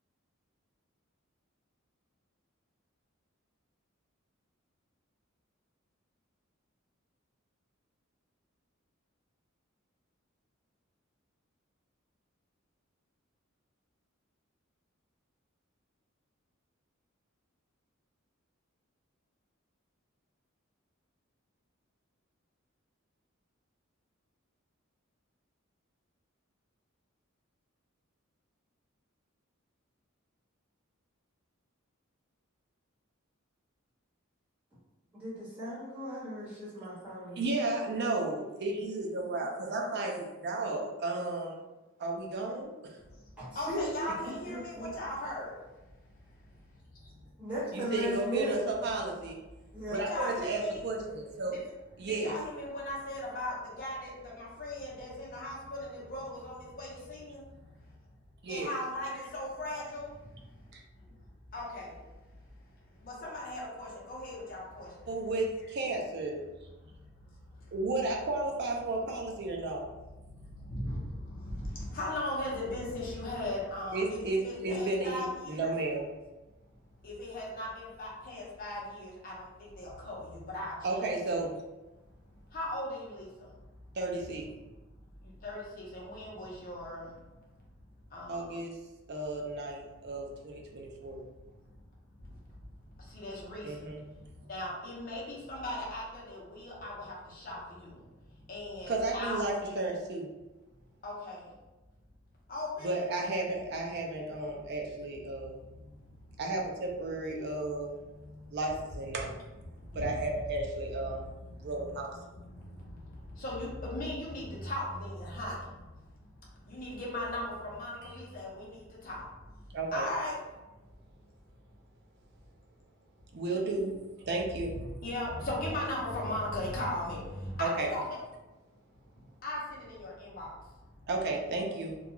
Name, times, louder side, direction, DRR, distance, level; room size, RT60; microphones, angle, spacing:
voice 1, 35.1-37.4 43.4-44.9 47.4-48.6 49.7-50.0, equal, 5° right, -12 dB, 1.2 m, -37 dB
voice 2, 37.4-41.6 42.0-42.9 47.7-49.4 49.9-51.5 52.0-52.3 58.4-58.7 60.7-60.8 65.1-66.4 67.7-69.9 73.9-76.0 80.8-81.6 83.9-84.5 88.3-88.7 89.1-91.2 93.6-94.0 98.9-100.3 102.8-105.6 106.4-107.9 108.5-109.4 109.9-111.3 111.6-112.2 119.7-120.1 123.3-124.8 127.6-127.9 131.1-132.0, right 2 dB, 55° right, 1 dB, 0.5 m, -33 dB
voice 3, 43.1-47.2 49.6-50.8 51.5-51.6 52.0-57.7 58.4-60.7 61.5-65.2 66.8-67.8 69.6-69.7 69.9-75.7 77.0-81.0 81.3-81.4 82.2-84.0 84.9-87.6 87.9-88.6 91.5-91.6 92.1-99.4 101.0-101.6 102.5-103.1 105.3-106.4 107.4-108.7 109.1-109.3 109.7-110.6 111.0-120.4 120.7-120.8 123.5-123.9 124.4-128.2 128.9-131.1, left 1 dB, 45° left, -5 dB, 0.7 m, -39 dB
2.3 x 2.3 x 2.9 m, 1.1 s
head